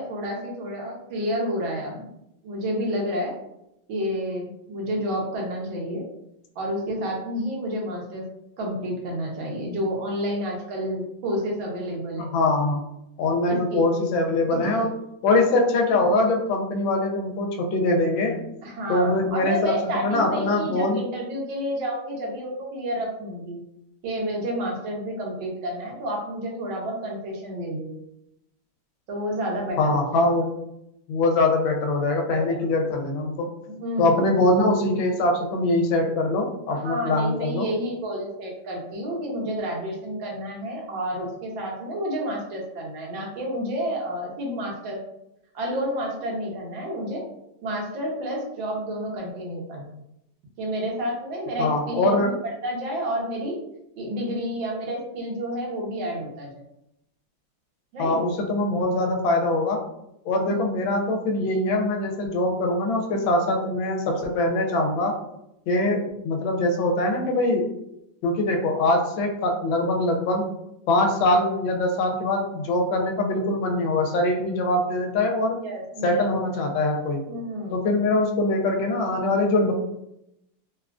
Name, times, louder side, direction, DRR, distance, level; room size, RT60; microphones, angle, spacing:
voice 1, 0.0-2.1 2.4-3.3 3.9-6.0 6.6-8.2 8.6-12.3 13.5-13.8 14.5-14.8 18.6-23.6 24.0-27.9 29.1-30.0 32.3-32.6 33.8-34.3 36.7-45.0 45.5-47.2 47.6-49.9 50.6-52.3 52.6-53.6 54.0-56.6 57.9-58.2 60.4-60.6 75.6-76.4 77.3-77.9, equal, 80° right, -1 dB, 1.5 m, -30 dB
voice 2, 12.1-12.8 13.2-14.9 15.2-18.3 18.9-21.0 29.8-30.5 31.1-33.5 34.0-37.6 51.6-52.3 58.0-59.8 60.3-65.2 65.7-67.7 68.2-70.5 70.9-75.6 76.0-77.2 77.7-79.7, left 2 dB, 85° left, 2 dB, 1.4 m, -23 dB
3.7 x 2.3 x 2.3 m, 0.81 s
omnidirectional pair, 2.1 m